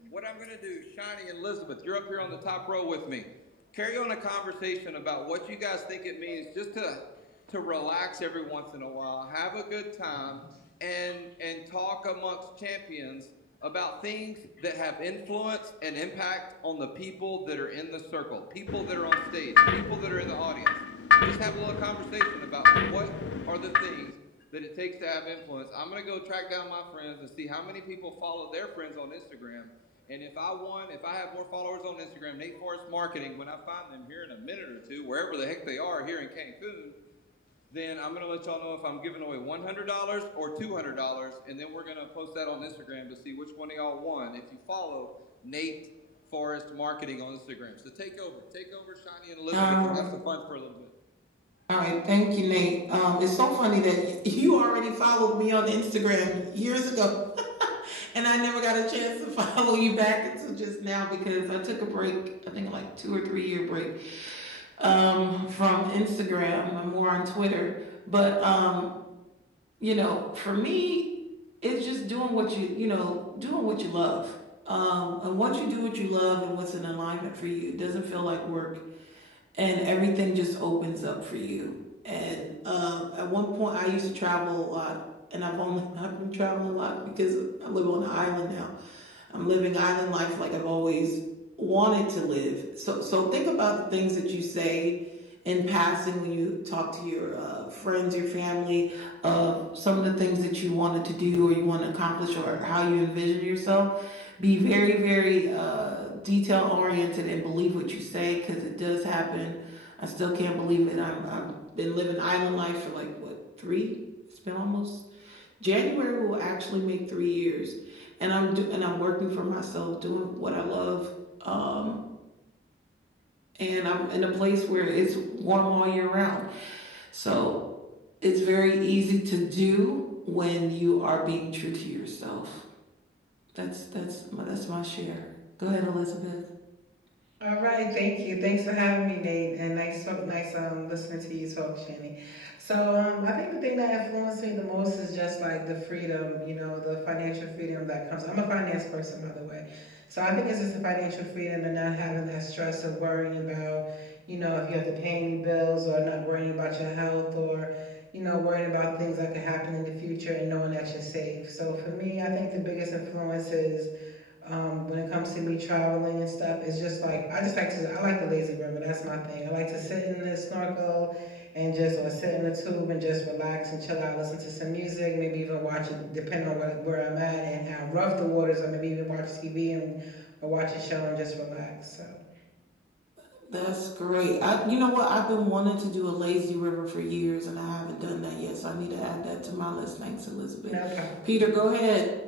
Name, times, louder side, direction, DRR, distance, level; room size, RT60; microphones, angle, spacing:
voice 1, 0.1-3.3 3.7-7.0 7.5-10.4 10.8-13.3 13.6-20.7 21.2-23.1 23.5-24.1 24.5-29.7 30.1-36.9 37.7-44.4 44.7-45.1 45.4-45.7 46.3-50.9, left 3 dB, 55° left, 7 dB, 0.8 m, -35 dB
sound 1, 18.7-24.1, left 8 dB, 90° left, 0.4 m, -26 dB
voice 2, 49.5-50.1 51.7-62.2 62.5-68.9 69.8-71.0 71.6-74.3 74.7-78.7 79.1-79.3 79.6-81.7 82.0-85.0 85.3-91.2 91.6-95.0 95.4-114.0 114.5-121.1 121.4-122.0 123.6-127.6 128.2-130.0 130.3-132.6 133.5-135.3 135.6-136.4 183.4-190.7 191.2-192.0, equal, 35° right, 0 dB, 1.9 m, -27 dB
voice 3, 137.4-182.2 190.6-191.4, equal, 60° right, -3 dB, 3.4 m, -30 dB
11.5 x 5.2 x 6.8 m, 1.0 s
head